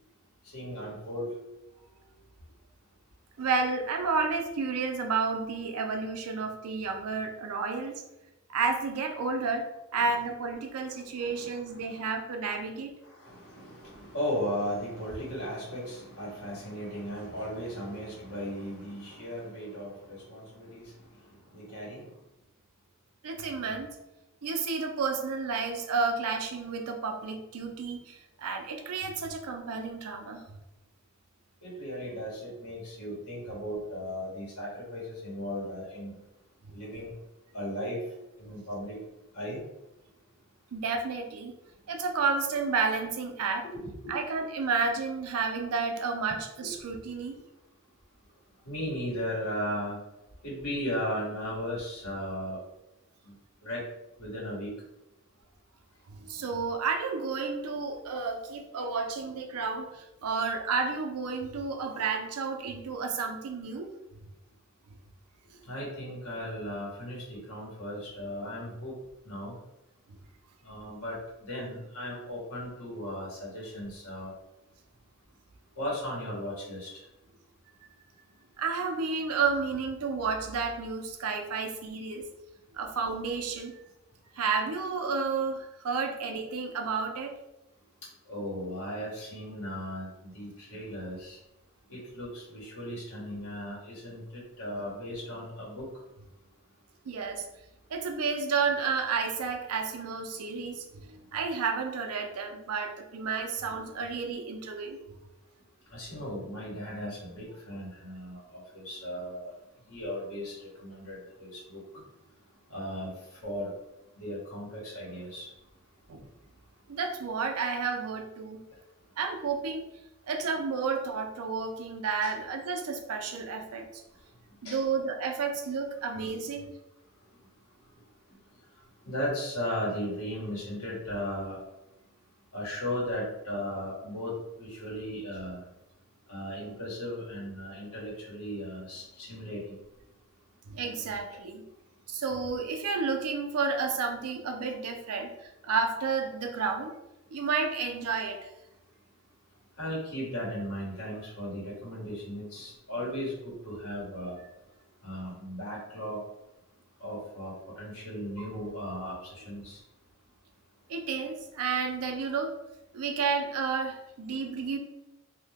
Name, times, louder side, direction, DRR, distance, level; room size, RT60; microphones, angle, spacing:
voice 1, 0.5-1.3 11.2-12.1 13.0-20.9 21.5-22.1 31.6-36.1 36.7-37.1 37.5-38.0 38.4-39.0 39.3-39.6 43.8-44.1 46.6-46.7 48.6-50.0 50.4-52.6 53.2-53.3 53.6-53.8 54.2-54.7 60.3-60.4 65.6-69.0 69.2-69.5 70.6-74.3 75.8-76.9 88.3-91.4 91.9-95.8 105.9-109.5 109.9-111.8 112.7-113.1 113.4-113.7 114.2-115.5 122.2-122.3 124.6-124.8 129.0-131.6 132.5-134.3 134.6-135.6 136.3-139.8 141.3-141.4 149.8-154.4 155.0-156.2 157.0-159.8 163.9-164.0, equal, 80° left, -6 dB, 1.3 m, -36 dB
voice 2, 3.4-8.0 8.5-9.7 9.9-12.9 23.2-23.9 24.4-30.4 40.7-41.5 41.9-43.6 44.1-47.4 56.1-63.9 70.1-70.2 78.6-82.2 82.7-83.8 84.3-87.3 97.1-97.4 97.9-105.0 116.1-116.2 116.9-118.6 119.2-119.9 120.3-124.0 124.6-126.7 137.8-137.9 140.7-141.7 142.1-146.9 147.3-148.5 160.9-162.5 162.9-164.8, right 4 dB, 85° right, 5 dB, 0.5 m, -31 dB
2.6 x 2.1 x 3.4 m, 0.94 s
head